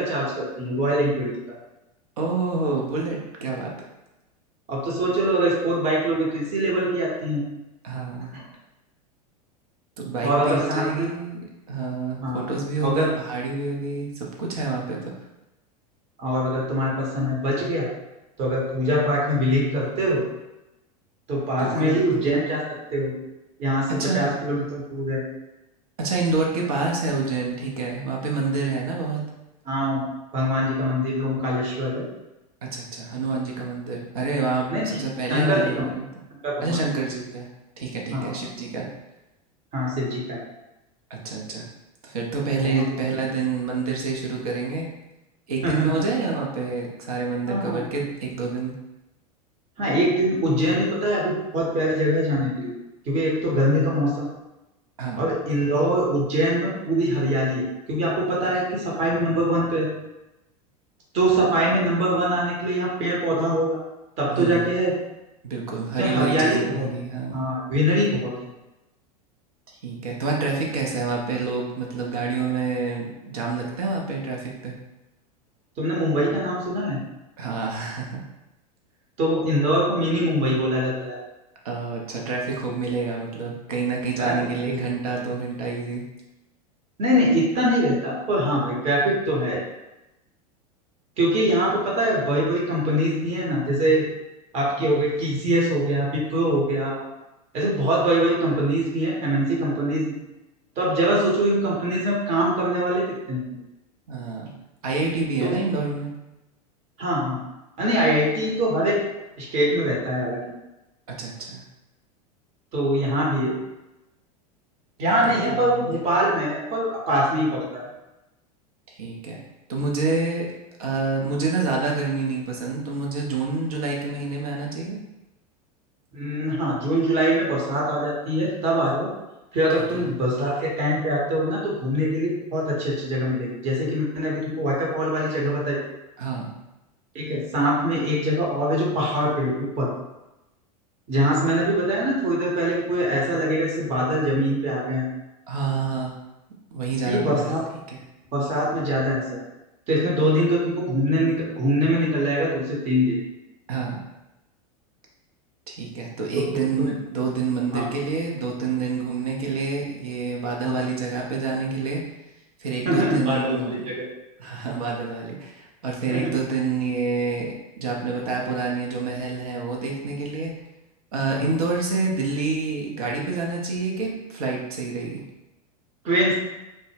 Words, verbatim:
Charge करती हैं royal Enfield का। ओह! बुलेट, क्या बात है। अब तो सोच लो अगर स्पोर्ट बाइक लोगे तो इसी लेवल की आती हैं। हाँ। तो बाइक और भी अगर वहाँ साथ आएगी, हाँ, हाँ, फोटोज़ भी होगी, अगर पहाड़ी भी होगी, सब कुछ है वहाँ पे तो। और अगर तुम्हारे पास समय बच गया, तो अगर पूजा-पाठ में बिलीव करते हो, तो पास में बिल्कुल। ही उज्जैन जा सकते हो। यहाँ से अच्छा पचास किलोमीटर दूर है। अच्छा, इंदौर के पास है उज्जैन, ठीक है, वहाँ पे मंदिर है ना बहुत? हाँ, हनुमान जी का मंदिर ओमकारेश्वर है। अच्छा अच्छा, हनुमान जी का मंदिर, अरे वहाँ नहीं, नहीं, सबसे पहले शंकर जी हमारे का मंदिर मंदिर, है। शंकर अच्छा, भगवान। शंकर जी का, ठीक है ठीक है, हाँ, शिव जी का। हाँ, शिव जी का है। अच्छा अच्छा, तो फिर तो तो पहले वहाँ पहला दिन मंदिर से ही शुरू करेंगे। एक दिन में हो जाएगा वहाँ पे सारे मंदिर कवर हाँ, के, एक दो दिन? हाँ, एक दिन उज्जैन पता है अभी बहुत प्यारी जगह है जाने के लिए, क्योंकि एक तो गर्मी का मौसम है, हाँ। और इंदौर उज्जैन में पूरी हरियाली है, क्योंकि आपको पता है कि सफाई में नंबर वन पे है। तो सफाई में नंबर वन आने के लिए यहाँ पेड़ पौधा होगा, तब तो जाके है। हम्म, बिल्कुल, तो हरी भरी हरियाली चीज़ें बहुत है, रहेंगी, हाँ। हाँ, ग्रीनरी बहुत है। ठीक है, तो वहाँ ट्रैफिक कैसा है वहाँ पे, लोग मतलब गाड़ियों में जाम लगता है वहाँ पे ट्रैफिक पे? तुमने मुंबई का नाम सुना है? हाँ। तो इंदौर को मिनी मुंबई बोला जाता है। अ, अच्छा, ट्रैफिक खूब मिलेगा मतलब कहीं ना कहीं जाने के लिए, ट्रैफिक घंटा दो घंटा इजी। नहीं नहीं इतना नहीं रहता, पर हाँ भाई ट्रैफिक तो है, क्योंकि यहाँ पे पता है बड़ी बड़ी कंपनीज भी है ना, जैसे आपकी हो गई टीसीएस हो गया, विप्रो हो गया, ऐसे बहुत बड़ी बड़ी कंपनीज भी हैं, एमएनसी कंपनीज। तो आप जरा सोचो इन कंपनीज में काम करने वाले कितने होंगे। आईआईटी भी तो है ना इंदौर में? हाँ, हाँ, नहीं आईआईटी तो हर एक स्टेट में रहता है हालांकि। अच्छा अच्छा। तो यहाँ भी है, यहाँ नहीं है पर वो भोपाल में है, पर पास में ही पड़ता है। ठीक है, तो मुझे अ, मुझे ना ज़्यादा गर्मी नहीं पसंद, तो मुझे जून जुलाई के महीने में आना चाहिए। हम्म, हाँ, जून जुलाई में बरसात आ जाती है, तब आ जाओ। फिर अगर ठीक तुम है। बरसात के टाइम पे आते हो ना, तो घूमने के लिए बहुत अच्छी अच्छी जगह मिलेगी, जैसे कि मैंने अभी तुमको वाटरफॉल वाली जगह बताई। हाँ। ठीक है, साथ में एक जगह और है जो पहाड़ पे है, ऊपर, जहां से मैंने भी बताया ना थोड़ी देर पहले कि कोई ऐसा लगेगा जैसे बादल जमीन पे आ गए हैं। हाँ हाँ हाँ, वही तो ये जाना पड़ेगा, बरसात ठीक है। बरसात में ज्यादा ऐसा है। तो इसमें दो दिन तो तुमको घूमने निकल घूमने में निकल जाएगा, दो से तीन दिन। हाँ। ठीक है, तो तो एक दिन, तुम्हें दो दिन मंदिर के हाँ। लिए, दो तीन दिन घूमने के लिए, ये बादल वाली जगह पे जाने के लिए, फिर एक दो दिन बादल वाली जगह। हाँ, बादल वाली, और फिर एक दो दिन ये जो आपने बताया पुराने जो महल है वो देखने के लिए। अ, इंदौर से दिल्ली गाड़ी पे जाना चाहिए कि फ्लाइट सही रहेगी? ट्रेन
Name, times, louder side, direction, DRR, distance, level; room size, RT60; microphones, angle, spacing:
voice 1, 0.0-1.5 4.7-7.4 8.3-8.4 10.2-11.1 12.2-12.5 12.8-13.1 16.2-17.9 18.4-20.2 21.3-23.1 23.6-25.2 29.7-30.1 30.3-32.0 34.7-35.0 35.3-35.9 36.4-36.8 38.1-38.3 39.7-40.4 42.5-42.9 45.6-46.0 47.5-47.9 49.8-52.7 53.1-54.3 55.2-59.9 61.1-63.8 64.2-64.9 66.0-66.9 67.3-68.5 75.8-77.0 79.2-81.2 84.2-84.4 84.7-84.8 87.0-89.6 91.2-94.1 94.5-97.0 97.5-100.2 100.8-103.4 105.4-105.6 107.0-107.4 107.8-109.0 109.4-110.4 112.7-113.6 115.0-117.8 126.1-129.1 129.5-135.8 137.1-139.9 141.1-145.1 147.1-147.6 148.3-149.2 149.9-153.2 156.4-156.9 157.7-157.9 160.6-160.8 162.8-164.1 166.1-166.4 171.3-171.5 176.0-176.3, equal, 35° right, -4 dB, 0.8 m, -23 dB
voice 2, 2.2-3.7 7.8-8.3 10.0-11.4 11.7-15.1 21.5-22.2 24.0-24.3 26.0-29.2 32.6-36.0 36.6-37.5 37.8-38.9 41.1-41.7 42.0-44.9 45.5-48.7 55.0-55.2 64.3-64.8 65.4-67.4 69.8-74.7 77.4-78.2 81.6-86.0 104.1-104.5 104.8-106.1 111.1-111.6 115.2-115.9 118.9-119.4 119.7-120.5 120.8-125.0 129.8-130.1 136.2-136.5 145.5-146.1 146.7-147.6 147.9-148.0 153.7-154.0 155.7-162.0 162.6-163.9 164.4-170.5 171.1-175.2, right 4 dB, 65° right, -1 dB, 0.6 m, -27 dB
2.1 x 2.0 x 3.2 m, 0.96 s
figure-of-eight pair, 85°, 20 cm